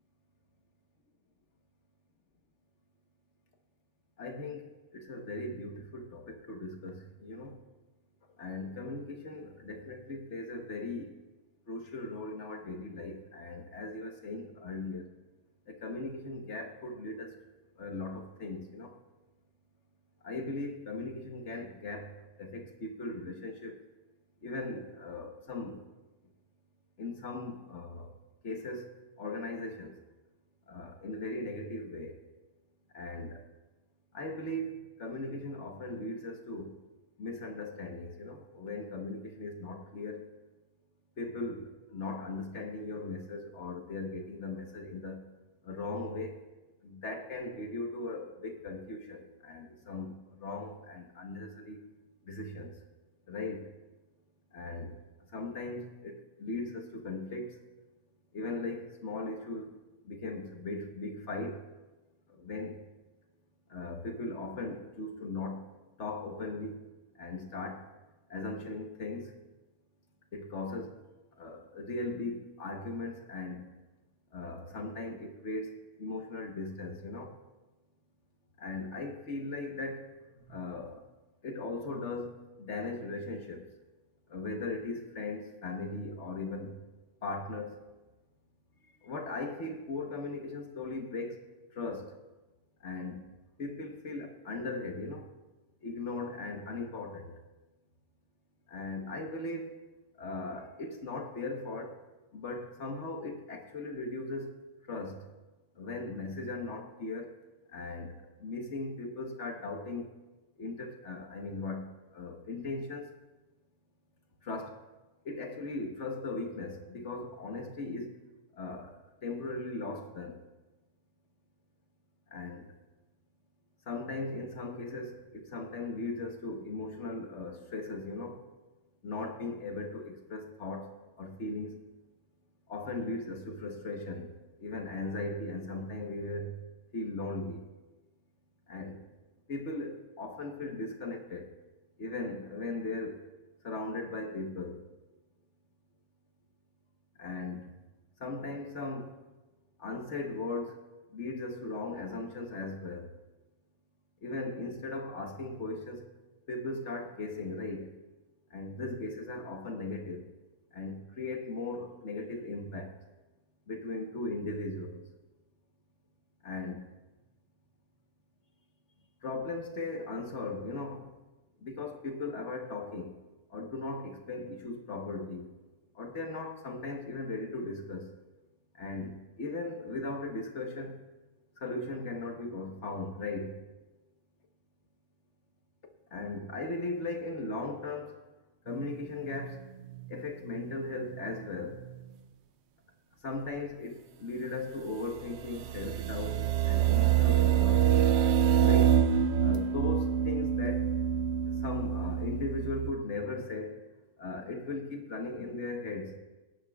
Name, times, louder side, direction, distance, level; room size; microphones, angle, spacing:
voice 1, 4.2-7.6 8.4-11.2 11.7-15.1 15.7-17.3 17.8-19.0 20.2-23.8 24.4-25.8 27.0-28.1 28.4-30.0 30.7-32.2 32.9-33.4 34.1-36.8 37.2-40.2 41.2-45.2 45.6-46.3 46.8-51.8 52.3-52.8 53.3-53.7 54.5-55.0 55.3-57.6 58.3-59.8 60.0-61.6 62.3-62.8 63.7-65.7 66.0-66.8 67.1-67.9 68.3-69.3 70.3-71.0 71.4-73.7 74.3-77.4 78.6-81.0 81.4-83.7 84.3-86.8 87.2-87.8 89.0-91.4 91.7-92.1 92.8-93.2 93.6-95.3 95.8-97.3 98.7-99.7 100.2-102.0 102.3-104.5 104.9-105.2 105.8-107.3 107.7-110.1 110.6-113.1 114.4-114.8 115.2-118.1 118.5-120.4 122.3-122.7 123.9-128.4 129.0-131.8 132.7-136.6 136.9-137.6 138.7-139.0 139.5-141.5 142.0-143.3 143.6-144.8 147.2-147.7 148.2-149.1 149.8-150.8 151.1-153.1 154.2-156.0 156.5-157.9 158.5-160.3 160.7-163.0 163.7-165.1 166.4-166.9 169.2-171.1 171.6-173.1 173.5-175.5 175.9-178.1 178.7-181.0 181.6-183.6 186.1-188.2 188.7-189.6 190.1-191.8 193.2-198.1 198.6-199.1 199.4-200.9 201.5-203.8 204.2-206.2, left 2 dB, 50° left, 1.3 m, -38 dB
sound 1, 188.7-189.0 189.3-189.6 189.9-190.2 190.5-190.8 191.2-191.5 191.8-192.0 195.2-202.9, right 10 dB, 70° right, 0.6 m, -27 dB
19.0 x 10.5 x 2.3 m
omnidirectional pair, 1.6 m